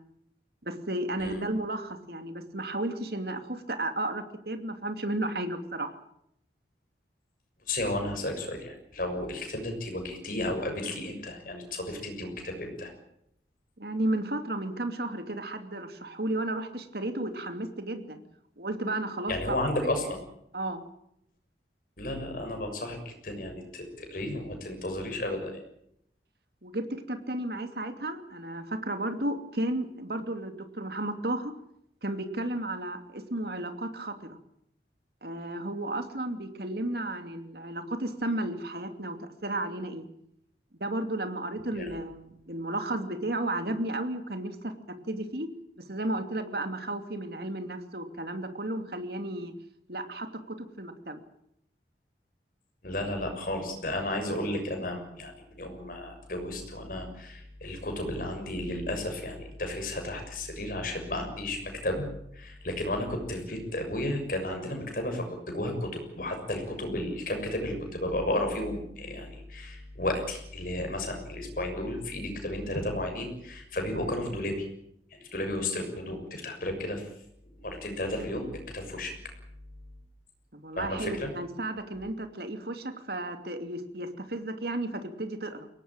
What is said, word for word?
بس انا ده الملخص يعني، بس ما حاولتش ان خفت اقرا كتاب ما فهمش منه حاجه بصراحه. بصي، هو انا هسألك سؤال، يعني لو الكتاب ده انت واجهتيه او قابلتيه امتى؟ يعني اتصادفتي انت والكتاب امتى؟ يعني من فتره، من كام شهر كده حد رشحولي وانا رحت اشتريته واتحمست جدا وقلت بقى انا خلاص يعني هو بقى عندك قريت. اصلا؟ اه. لا لا لا، انا بنصحك جدا يعني ت- تقريه وما تنتظريش ابدا يعني. وجبت كتاب تاني معاه ساعتها انا فاكره برضو، كان برضو للدكتور محمد طه، كان بيتكلم على اسمه علاقات خطرة. آه هو اصلا بيكلمنا عن العلاقات السامة اللي في حياتنا وتأثيرها علينا ايه. ده برضو لما قريت ال- يعني الملخص بتاعه عجبني قوي وكان نفسي أف- ابتدي فيه. بس زي ما قلت لك بقى مخاوفي من علم النفس والكلام ده كله مخلياني لا حاطه الكتب في المكتبة. لا لا لا خالص، ده انا عايز اقول لك، انا يعني من يوم ما اتجوزت وانا الكتب اللي عندي للاسف يعني دافيسها تحت السرير عشان ما عنديش مكتبة. لكن وانا كنت في بيت ابويا كان عندنا مكتبة، فكنت جواها الكتب، وحتى الكتب الكام كتاب اللي كنت ببقى بقرا فيهم يعني وقتي، اللي هي مثلا الاسبوعين دول في ايدي كتابين ثلاثة معينين، فبيبقوا كانوا في دولابي، يعني في دولابي وسط الهدوم، تفتح الدولاب كده في مرتين ثلاثة في اليوم الكتاب في وشك. طب والله فاهمة حلو، الفكرة؟ ده يساعدك ان انت تلاقيه في وشك فيستفزك يعني فتبتدي تقرا.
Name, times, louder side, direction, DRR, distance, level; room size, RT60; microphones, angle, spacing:
voice 1, 0.6-5.9 13.8-18.2 18.6-19.7 20.5-20.8 26.6-31.5 32.0-34.4 35.2-40.1 40.8-45.5 45.8-49.5 49.9-51.2 80.5-85.7, right 1 dB, 60° right, 7 dB, 2.7 m, -33 dB
voice 2, 7.7-12.9 19.3-20.2 22.0-25.6 41.7-41.9 52.8-62.1 62.3-74.7 75.1-77.1 77.5-79.1 80.8-81.3, left 1 dB, 50° left, 4 dB, 6.8 m, -33 dB
23.0 x 18.5 x 9.0 m, 0.75 s
head